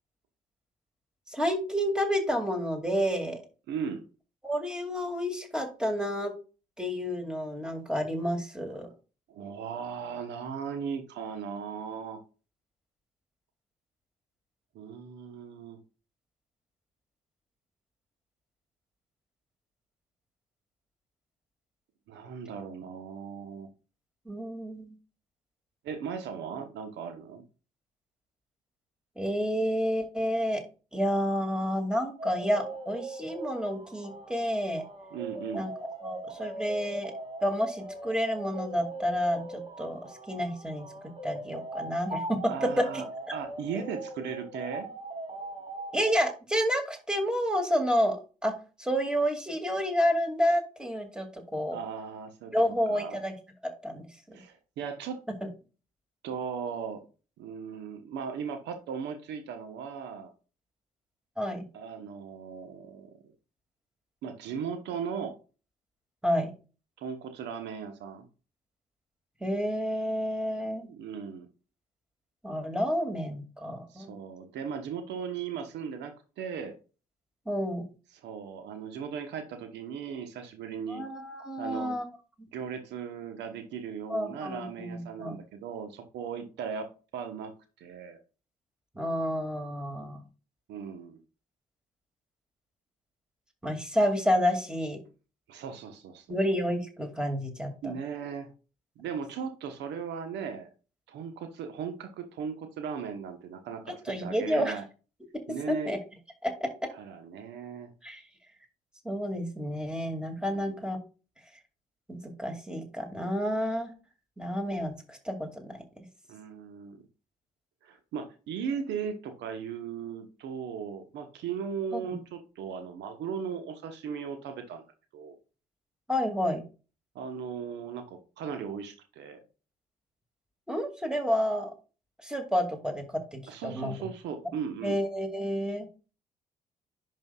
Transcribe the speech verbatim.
最近食べたもので、うん。これは美味しかったなっていうのなんかあります？わあ、何かな。うーん。なんだろうな。うーん。え、舞さんはなんかあるの？ええ、いやー、なんか、いや、美味しいものを聞いて、うんうん。なんかそう、それがもし作れるものだったら、ちょっと好きな人に作ってあげようかなって思っただけ。ああ、あ、家で作れる系？いやいや、じゃなくても、その、あ、そういう美味しい料理があるんだっていう、ちょっとこああー、そういうう、こと情報をいたか。だきたかったんです。いや、ちょっと、うん、まあ今パッと思いついたのは、はい。あのーまあ地元のはい。豚骨ラーメン屋さん。へえ。うん。あ、ラーメンか。そう。で、まあ地元に今住んでなくて、うん。そう、あの、地元に帰った時に、久しぶりに、あの、ああ、行列ができるようなラーメン屋さんなんだけど、そこ行ったらやっぱうまくて、ああ、うん。まあ、久々だし、そうそうそうよりそ美味しく感じちゃっう。た。ねえ。でもちょっとそれはね、豚骨、本格豚骨ラーメンなんてなかなちょっとか作ってあげ家では れない。ですね。ね。からね。そうですね。なかなか難しいかな。ラーメンは作ったことないでうす。ん。まあ、家でとか言うと、まあ、昨日ちうん。ょっとあの、マグロのお刺身を食べたんだけど、はいはい。あのーなんかかなり美味しくて、んそれは、スーパーとかで買ってきたそうそうマグロ。そうそう、うんうえん。え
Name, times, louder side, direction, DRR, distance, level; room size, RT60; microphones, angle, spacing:
voice 1, 1.3-3.4 4.4-6.3 6.8-8.9 24.3-24.9 29.2-30.6 30.9-34.8 35.5-35.7 36.0-37.1 37.4-40.0 40.3-40.8 41.2-42.4 45.9-48.2 48.4-48.5 48.8-51.8 52.5-53.3 53.6-54.4 61.4-61.7 66.2-66.5 69.4-70.9 72.4-74.2 77.5-77.9 80.9-82.0 84.1-85.4 89.0-90.2 93.6-95.0 96.3-98.0 104.1-104.8 105.7-106.0 106.4-106.7 108.0-108.2 109.0-111.0 112.1-113.9 114.4-116.1 121.9-122.2 126.1-126.6 130.7-131.7 132.2-133.0 133.3-134.0 134.8-135.9, equal, 5° right, 4 dB, 2.4 m, -30 dB
voice 2, 3.7-4.0 9.3-12.2 14.7-15.8 22.1-23.7 25.8-27.4 35.1-35.7 42.5-43.0 43.3-44.9 51.7-52.5 52.9-53.2 54.3-55.2 56.2-57.1 57.4-60.3 61.7-63.2 64.2-65.4 67.0-68.3 70.8-71.5 73.9-76.8 78.1-81.1 81.6-82.0 82.5-87.5 87.8-88.2 90.7-91.2 95.5-96.3 97.8-98.5 99.0-100.7 101.1-104.8 105.5-105.9 106.9-107.9 110.5-110.8 116.3-117.0 117.8-124.8 125.1-125.4 127.1-129.4 133.5-135.0, right 6 dB, 65° right, 8 dB, 1.1 m, -37 dB
sound 1, 32.2-46.2, right 2 dB, 30° right, 2.7 m, -40 dB
10.5 x 5.5 x 2.4 m, 0.34 s
hypercardioid pair, 45°, 19 cm